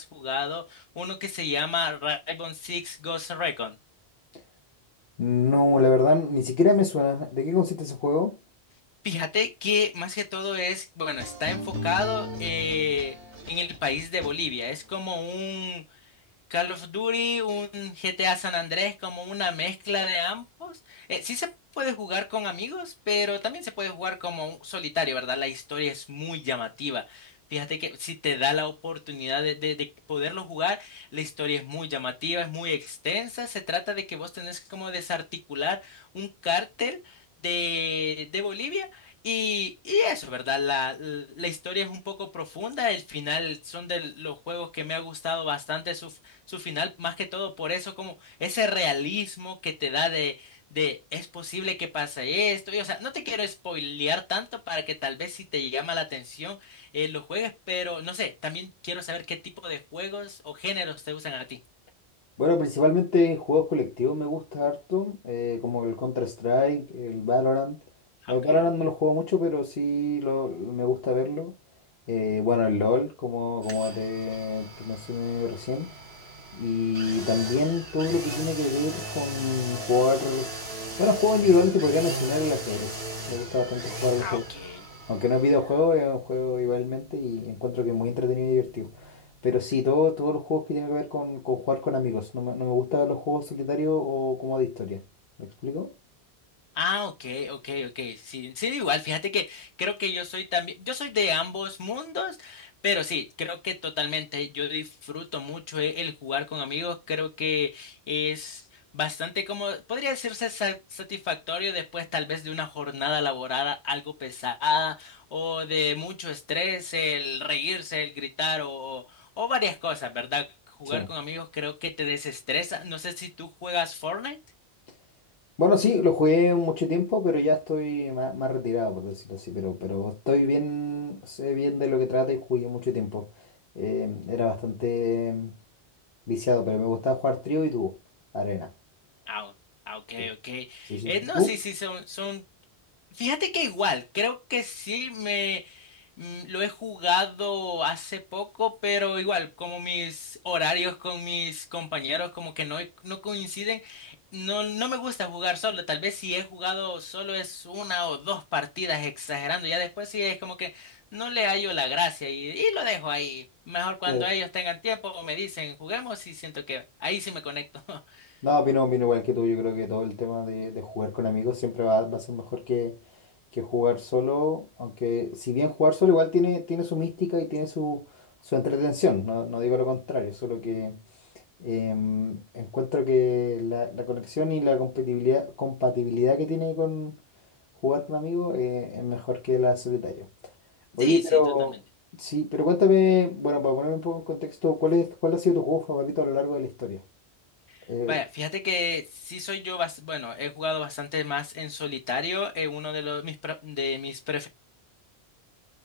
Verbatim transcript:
jugado uno que se llama Rainbow Six Ghost Recon. No, la verdad, ni siquiera me suena. ¿De qué consiste ese juego? Fíjate que más que todo es, bueno, está enfocado eh, en el país de Bolivia. Es como un Call of Duty, un G T A San Andrés, como una mezcla de ambos. Eh, sí se puede jugar con amigos, pero también se puede jugar como un solitario, ¿verdad? La historia es muy llamativa. Fíjate que si te da la oportunidad de, de- de poderlo jugar, la historia es muy llamativa, es muy extensa. Se trata de que vos tenés como desarticular un cártel de, de Bolivia. Y, y eso, ¿verdad? La, la historia es un poco profunda. El final son de los juegos que me ha gustado bastante su, su final, más que todo por eso, como ese realismo que te da de, de es posible que pase esto. Y, o sea, no te quiero spoilear tanto para que tal vez si te llama la atención eh, lo juegues, pero no sé, también quiero saber qué tipo de juegos o géneros te gustan a ti. Bueno, principalmente juegos colectivos me gusta harto, eh, como el Counter-Strike, el Valorant. Ah, El ok. Valorant no lo juego mucho, pero sí lo, me gusta verlo. Eh, bueno, el LOL, como, como te, te mencioné recién. Y también todo lo que tiene que ver con jugar. Bueno, juegos individualmente podría mencionar el ajedrez. Me gusta bastante jugar al Ah, ajedrez. ok. Aunque no es videojuego, es un juego igualmente y encuentro que es muy entretenido y divertido. Pero sí, todo, todos los juegos que tienen que ver con, con jugar con amigos. No me, no me gustan los juegos solitarios o como de historia. ¿Me explico? Ah, ok, ok, ok. Sí, sí, igual, fíjate que creo que yo soy también, yo soy de ambos mundos, pero sí, creo que totalmente, yo disfruto mucho eh, el jugar con amigos, creo que es bastante como, podría decirse sa- satisfactorio después tal vez de una jornada laboral algo pesada o de mucho estrés, el reírse, el gritar o, o varias cosas, ¿verdad? Jugar Sí. con amigos creo que te desestresa. No sé si tú juegas Fortnite. Bueno, sí, lo jugué mucho tiempo, pero ya estoy más, más retirado, por decirlo así. Pero, pero estoy bien, sé bien de lo que trata y jugué mucho tiempo. Eh, era bastante viciado, pero me gustaba jugar trío y dúo, arena. Ah, ah, ok, Sí, ok. sí, sí, Eh, sí. no, sí, ¿Tú? sí, son, son. Fíjate que igual, creo que sí me mm, lo he jugado hace poco, pero igual, como mis horarios con mis compañeros como que no, no coinciden, no, no me gusta jugar solo. Tal vez si he jugado solo es una o dos partidas exagerando, ya después sí es como que no le hallo la gracia y, y lo dejo ahí. Mejor cuando Eh, ellos tengan tiempo o me dicen juguemos y siento que ahí sí me conecto. no, opino, opino igual que tú. Yo creo que todo el tema de, de jugar con amigos siempre va, va a ser mejor que, que jugar solo. Aunque si bien jugar solo igual tiene, tiene su mística y tiene su, su entretención. No, no digo lo contrario, solo que Em, encuentro que la, la conexión y la compatibilidad, compatibilidad que tiene con jugar con amigos eh, es mejor que la solitario. Oye, Sí, sí, pero totalmente. sí, pero cuéntame, bueno, para ponerme un poco en contexto, ¿cuál es, cuál ha sido tu juego favorito a lo largo de la historia? Eh, Vaya, fíjate que sí soy yo, bas- bueno, he jugado bastante más en solitario. Eh, uno de los mis, pre- de mis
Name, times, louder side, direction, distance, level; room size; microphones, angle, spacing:
voice 1, 0.0-3.7 9.0-13.2 13.5-15.8 16.5-21.5 21.8-35.2 35.5-59.4 59.6-61.6 68.2-68.3 84.2-84.8 96.8-108.6 108.9-120.5 120.8-124.4 139.3-139.5 139.9-142.4 143.1-168.3 191.0-191.4 198.1-204.5, left 6 dB, 80° left, 1.4 m, -30 dB
voice 2, 5.2-8.4 62.4-67.8 68.3-71.5 72.1-75.9 76.5-80.5 81.0-84.4 85.1-95.0 95.4-95.9 120.9-121.1 125.6-133.3 133.8-135.5 136.3-137.9 138.3-138.7 140.2-140.3 140.9-141.5 164.1-164.2 168.4-173.0 173.5-178.0 178.4-181.0 181.6-187.1 187.8-190.3 190.9-191.8 192.2-197.0 197.9-198.2, left 4 dB, 65° left, 1.2 m, -25 dB
Clean Minor Guitar, 11.1-14.9, left 1 dB, 85° right, 1.8 m, -36 dB
sound 1, 73.6-89.4 89.7-89.8, right 1 dB, 60° right, 2.5 m, -38 dB
5.5 x 3.5 x 5.4 m
omnidirectional pair, 1.1 m